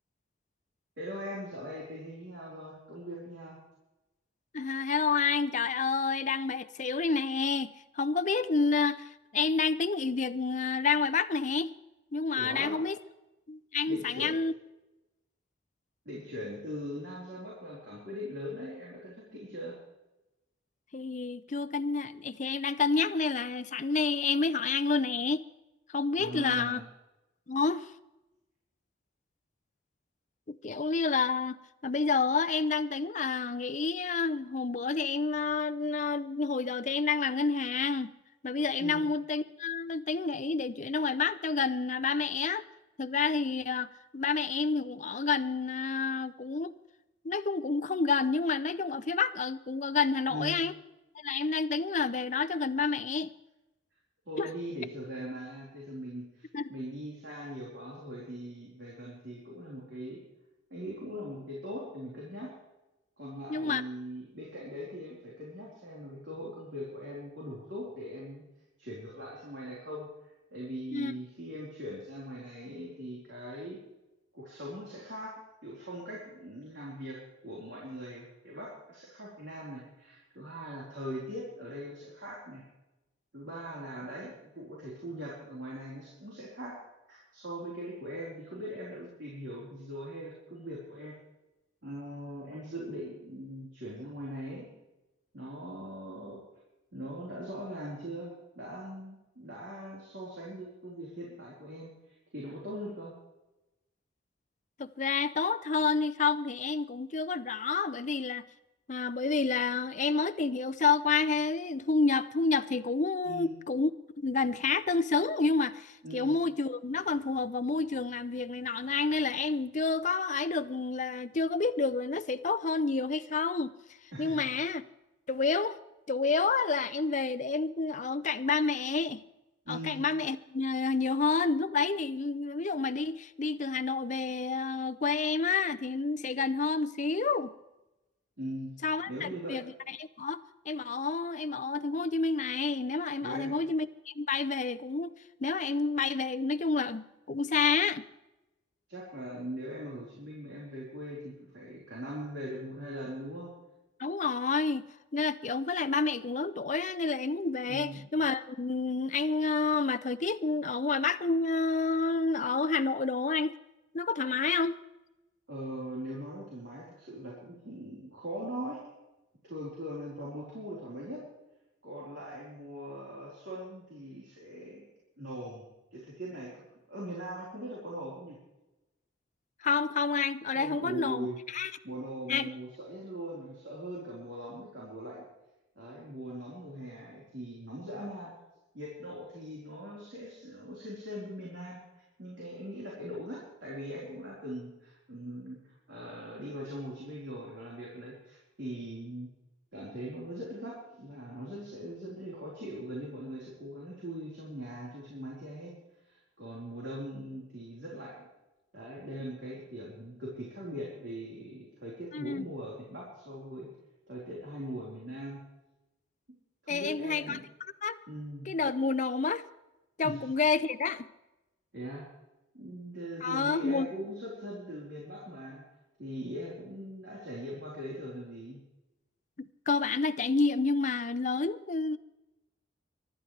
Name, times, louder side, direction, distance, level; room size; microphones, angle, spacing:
voice 1, 1.0-3.6 12.3-12.8 13.9-14.3 16.0-19.8 26.2-26.9 38.8-39.0 50.3-50.6 54.3-60.2 60.7-62.5 63.2-68.4 68.8-70.1 70.5-73.8 74.3-82.6 83.3-86.8 87.1-91.1 91.8-94.7 95.3-96.4 96.9-101.9 102.3-103.1 113.2-113.5 116.0-116.3 124.1-124.5 129.7-130.0 138.4-138.7 139.1-139.6 143.2-143.5 148.9-153.5 157.7-158.1 165.5-168.9 169.4-171.3 171.8-174.9 175.2-175.6 175.9-178.4 180.5-185.3 185.8-188.3 188.7-199.3 199.7-205.7 206.1-208.2 208.7-213.7 214.1-215.4 216.6-217.4 218.1-218.5 220.0-220.2 221.7-222.0 222.5-225.6 226.0-228.6, equal, 75° right, 4.3 m, -41 dB
voice 2, 4.5-11.7 12.1-13.0 13.5-14.5 20.9-25.5 25.9-26.8 27.5-27.9 30.5-38.1 38.4-42.6 43.0-46.7 47.2-50.7 51.2-53.3 54.4-54.5 56.5-56.6 63.5-63.8 70.9-71.1 104.8-108.5 108.9-113.9 114.2-123.7 124.2-124.8 125.3-125.8 126.1-129.2 129.7-137.5 138.8-145.1 145.4-148.1 154.0-154.9 155.1-163.6 163.9-164.8 179.6-181.7 182.3-182.5 212.1-212.4 216.7-217.4 217.8-218.0 218.5-219.4 220.0-221.1 223.2-223.9 229.4-232.0, left 4 dB, 40° left, 0.5 m, -29 dB
24.0 x 13.0 x 3.3 m
head